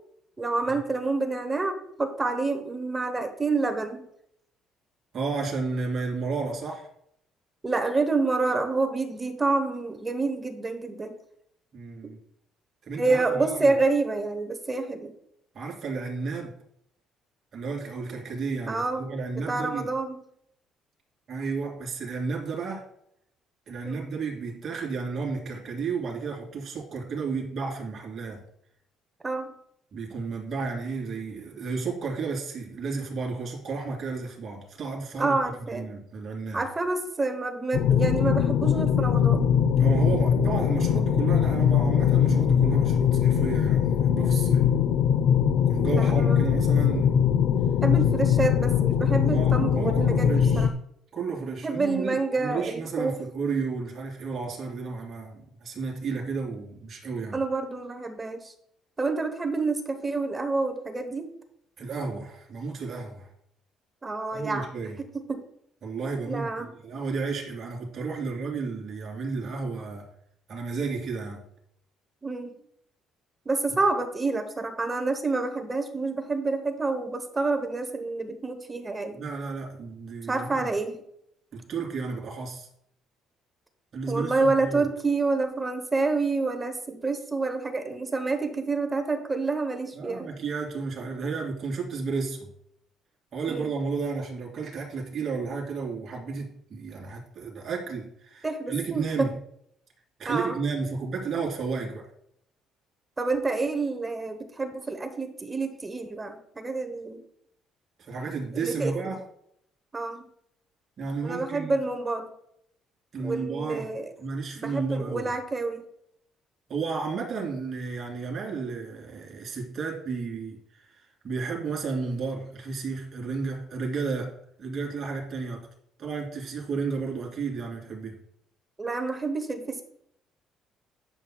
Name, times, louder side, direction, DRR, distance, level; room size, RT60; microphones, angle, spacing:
voice 1, 0.4-4.0 7.6-11.2 12.9-15.1 18.7-20.2 23.8-24.0 29.2-29.5 35.2-35.8 36.5-39.5 45.9-46.6 47.8-50.7 51.6-53.2 57.3-58.5 59.0-61.3 64.0-64.7 65.1-65.4 66.3-66.7 72.2-72.5 73.4-79.2 80.3-81.0 84.1-90.3 93.5-93.7 98.4-99.3 100.3-100.6 103.2-107.2 108.5-109.2 109.9-110.2 111.2-112.3 113.2-114.0 114.5-115.8 128.8-129.8, right 3 dB, 20° right, 7 dB, 0.9 m, -28 dB
voice 2, 5.1-6.9 11.7-12.2 12.9-13.7 15.5-16.5 17.5-19.9 21.3-22.9 23.7-28.4 29.9-35.4 35.7-36.6 39.8-44.7 45.7-47.3 49.3-50.7 51.1-57.4 61.8-63.3 64.3-65.0 65.8-70.1 70.5-71.4 79.1-80.7 81.5-82.7 83.9-84.9 89.9-92.5 93.3-99.4 100.2-102.1 108.0-109.2 111.0-111.7 113.1-113.9 114.2-115.3 116.7-121.0 121.2-125.7 126.0-128.2, right 4 dB, 40° right, -1 dB, 2.7 m, -32 dB
sound 1, 37.7-50.7, left 8 dB, 70° left, 0.4 m, -22 dB
10.5 x 7.6 x 2.3 m, 0.72 s
cardioid pair, 135°, 0 cm